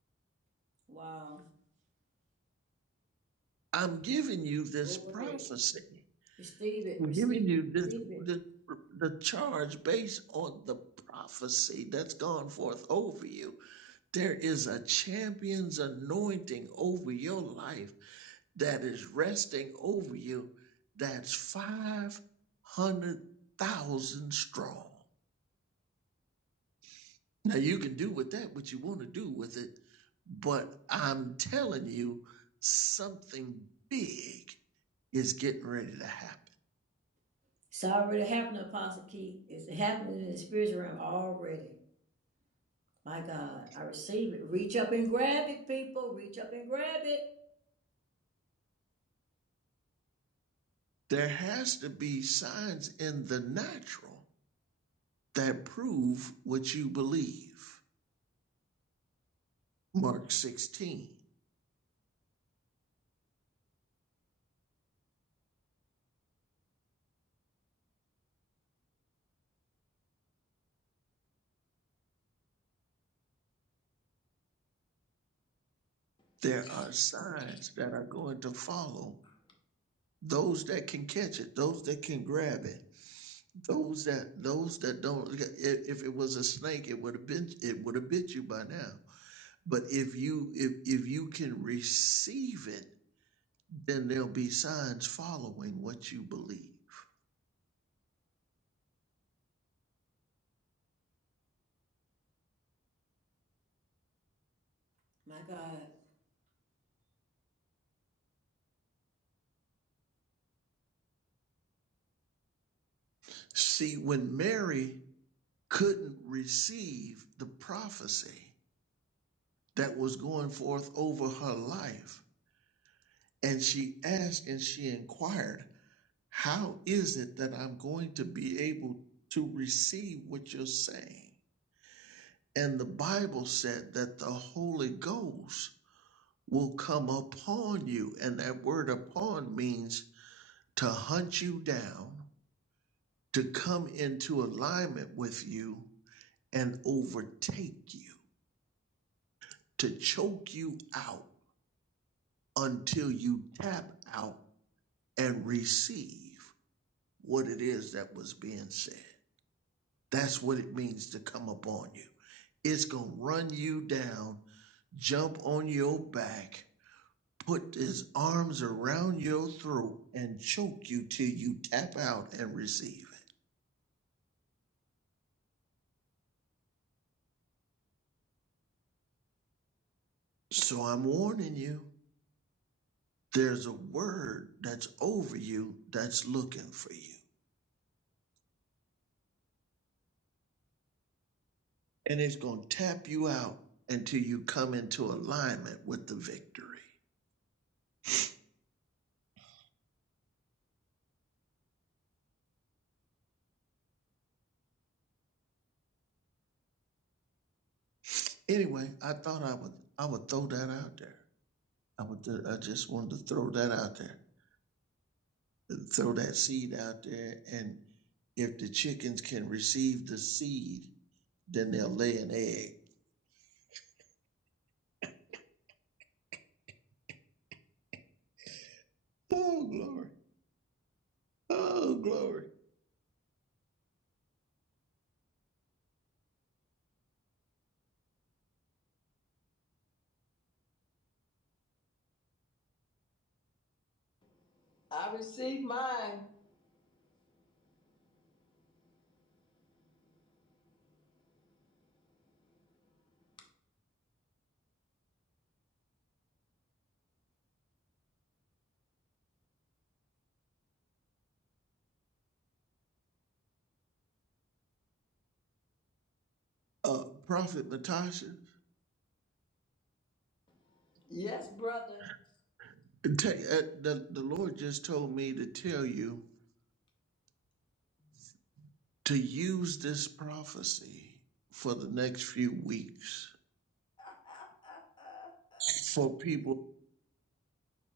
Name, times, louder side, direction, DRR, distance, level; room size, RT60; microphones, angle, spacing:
voice 1, 0.9-1.4 4.8-5.4 6.4-7.4 7.9-8.2 37.7-41.7 43.0-47.2 105.3-105.9, right 2 dB, 35° right, 2 dB, 0.7 m, -35 dB
voice 2, 3.7-6.0 7.0-8.4 8.7-10.8 11.1-20.5 21.0-22.2 22.6-23.2 23.6-24.9 26.8-27.1 27.4-29.7 30.3-32.2 32.6-34.4 35.1-36.4 51.1-54.2 55.3-57.8 59.9-61.1 76.4-79.2 80.2-92.8 93.7-97.0 113.2-115.0 115.7-118.5 119.8-122.2 123.4-125.6 126.3-128.9 129.3-131.2 131.8-135.7 136.5-142.2 143.3-145.8 146.1-146.3 146.5-148.1 149.4-151.2 152.6-154.3 155.2-156.5 157.2-159.1 160.1-166.6 166.9-167.0 167.5-173.2 180.5-181.8 183.3-187.2 192.1-193.5 193.9-196.9 198.0-198.3 199.4-199.6 208.0-211.2 212.0-214.2 215.7-217.8 218.4-220.8 221.5-222.7 223.7-223.8 225.0-225.4 228.4-228.8 229.3-230.1 231.5-232.4 266.8-268.4 272.6-272.7 273.0-276.2 278.2-278.3 278.6-278.7 279.0-281.1 281.5-283.3 285.6-286.5, right 7 dB, 85° right, 13 dB, 0.3 m, -35 dB
voice 3, 244.9-246.2 248.1-248.2 271.0-272.0 284.0-285.7, left 2 dB, 25° left, 3 dB, 0.6 m, -40 dB
6.3 x 3.5 x 2.3 m, 0.64 s
head